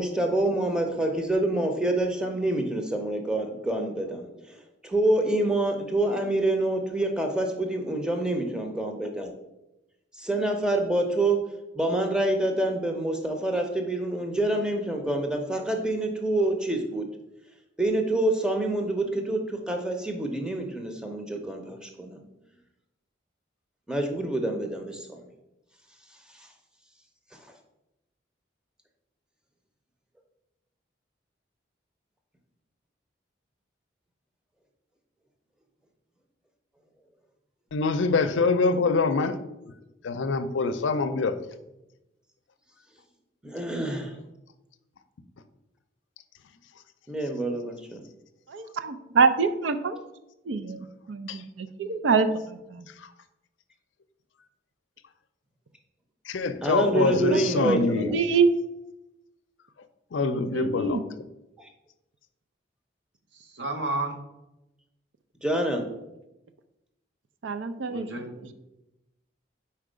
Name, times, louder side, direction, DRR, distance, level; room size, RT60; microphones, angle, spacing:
voice 1, 0.0-4.6 4.8-9.3 10.2-17.1 17.8-22.2 23.9-25.3 43.4-44.2 47.1-48.0 56.6-58.2 65.4-65.9, right 1 dB, 5° right, 3 dB, 0.6 m, -27 dB
voice 2, 37.7-39.4 40.0-41.4 51.3-51.4 56.3-58.1 60.1-61.0, left 4 dB, 85° left, 10 dB, 0.5 m, -25 dB
voice 3, 48.5-50.0 50.5-52.9 56.9-58.5 60.3-61.0 67.4-68.1, right 4 dB, 90° right, 9 dB, 0.5 m, -26 dB
voice 4, 63.3-64.2 67.9-68.5, right 2 dB, 70° right, 3 dB, 0.9 m, -32 dB
4.6 x 4.4 x 5.0 m, 0.93 s
head